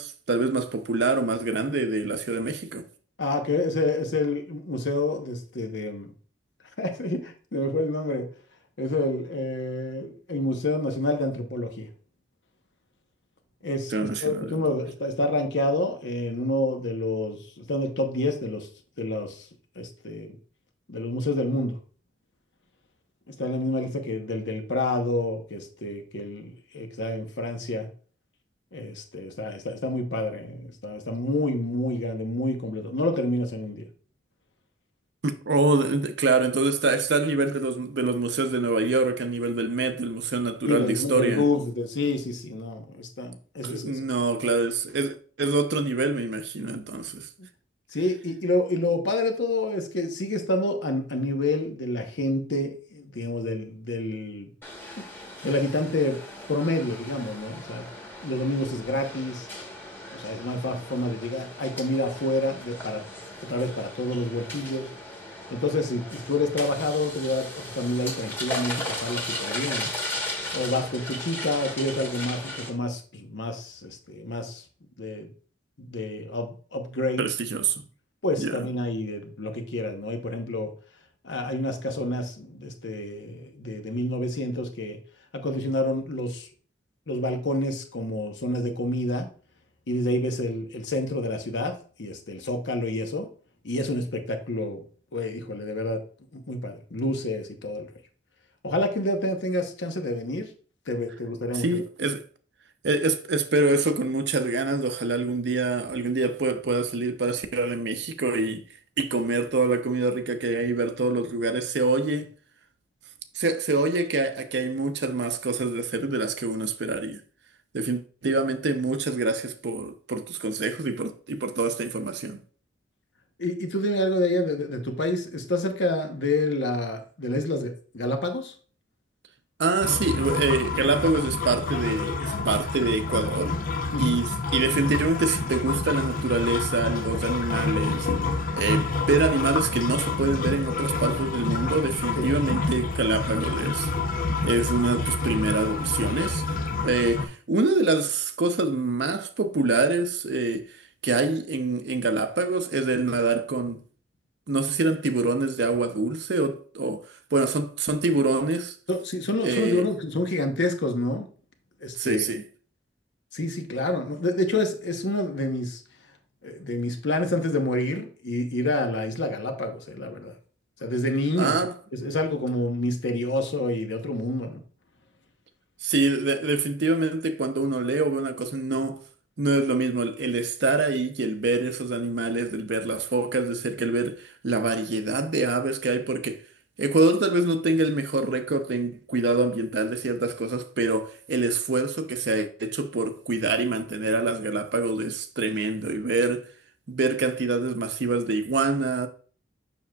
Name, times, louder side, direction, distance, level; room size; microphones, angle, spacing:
voice 1, 0.0-2.8 13.9-14.5 35.2-41.4 43.6-47.3 77.2-77.8 78.4-78.7 101.5-102.2 102.8-108.6 109.0-112.3 113.4-117.2 117.7-122.4 129.6-133.6 134.0-138.1 138.5-143.9 144.4-146.4 146.8-150.7 151.0-153.8 154.5-157.0 157.3-158.7 159.4-159.9 161.9-162.4 171.4-171.7 175.8-179.0 179.4-186.4 186.8-196.5 196.9-199.1, right 3 dB, 65° right, 0.6 m, -25 dB
voice 2, 3.2-6.1 6.8-8.3 8.8-11.9 13.6-18.7 19.0-19.4 19.8-20.4 20.9-21.8 23.3-27.9 28.7-33.9 40.7-44.1 47.9-54.5 55.0-55.1 55.4-56.2 56.5-57.9 58.2-59.5 60.1-63.0 63.4-64.9 65.5-69.9 70.5-74.6 75.0-75.3 75.8-77.3 78.2-80.7 81.2-85.0 85.3-86.5 87.1-89.3 89.9-93.3 93.6-94.8 95.1-96.0 96.3-97.9 98.6-100.5 100.9-101.8 123.4-128.5 133.9-134.2 142.2-142.3 158.9-161.3 161.8-162.3 163.3-165.8 166.4-170.3 170.8-171.6 172.0-174.6, left 1 dB, 80° left, 1.0 m, -28 dB
sound 1, 54.6-72.7, left 1 dB, 10° left, 1.1 m, -36 dB
sound 2, 129.8-147.3, left 3 dB, 50° left, 0.5 m, -28 dB
7.0 x 6.0 x 2.3 m
head